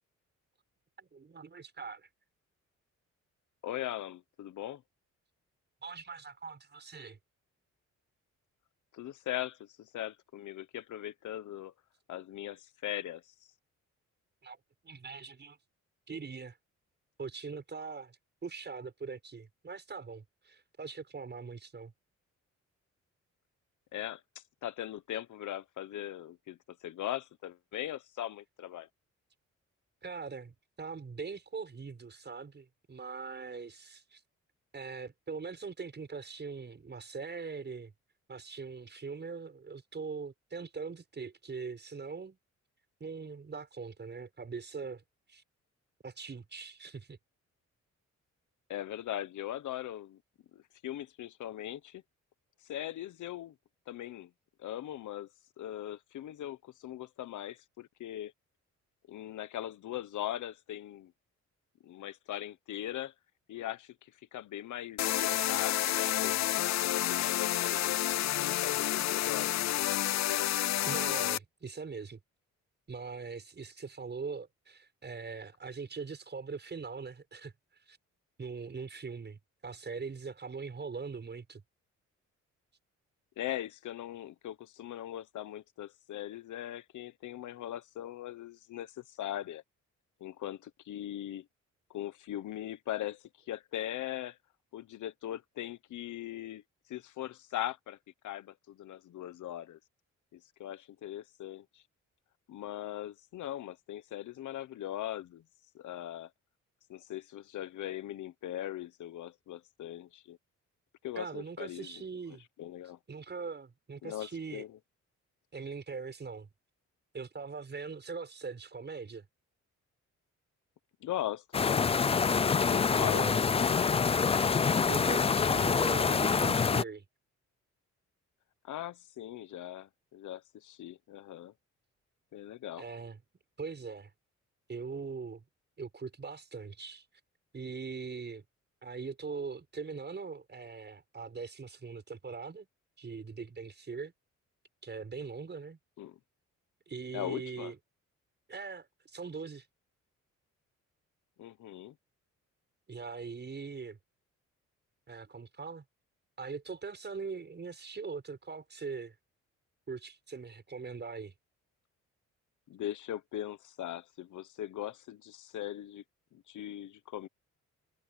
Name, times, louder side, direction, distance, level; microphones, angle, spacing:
voice 1, 1.0-2.1 5.8-7.2 14.4-14.6 14.8-15.6 16.1-16.6 17.2-21.9 30.0-34.2 34.7-37.9 38.3-42.4 43.0-45.0 45.3-45.4 46.0-47.2 70.8-72.2 72.9-77.5 77.9-78.0 78.4-81.6 111.2-112.4 113.1-114.6 115.5-116.5 117.1-119.3 123.0-123.4 124.9-127.0 132.8-133.2 133.6-134.1 134.7-135.4 135.8-137.1 137.5-138.4 138.8-142.7 143.0-144.1 144.8-145.8 146.9-147.8 148.5-149.7 152.9-154.0 155.1-155.8 156.4-159.1 159.9-161.3, right 5 dB, 35° right, 7.1 m, -41 dB
voice 2, 3.6-4.8 8.9-11.7 12.1-13.2 23.9-28.9 48.7-50.2 50.5-52.0 52.6-53.5 53.9-54.3 54.6-55.3 55.6-58.3 59.1-61.1 61.8-63.1 63.5-69.8 83.4-89.6 90.2-91.5 91.9-94.4 94.7-96.6 96.9-98.0 98.2-99.8 100.3-101.8 102.5-105.4 105.7-106.3 106.9-110.4 111.0-112.0 112.6-113.0 114.0-114.8 121.0-121.9 122.7-123.9 128.6-131.5 132.3-132.8 146.0-146.2 147.1-147.7 151.4-151.9 162.7-166.0 166.3-167.3, left 12 dB, 80° left, 1.1 m, -40 dB
sound 1, 65.0-71.4, left 13 dB, 65° left, 0.6 m, -30 dB
sound 2, 121.5-126.8, left 5 dB, 20° left, 0.3 m, -26 dB
cardioid pair, 105°, 30 cm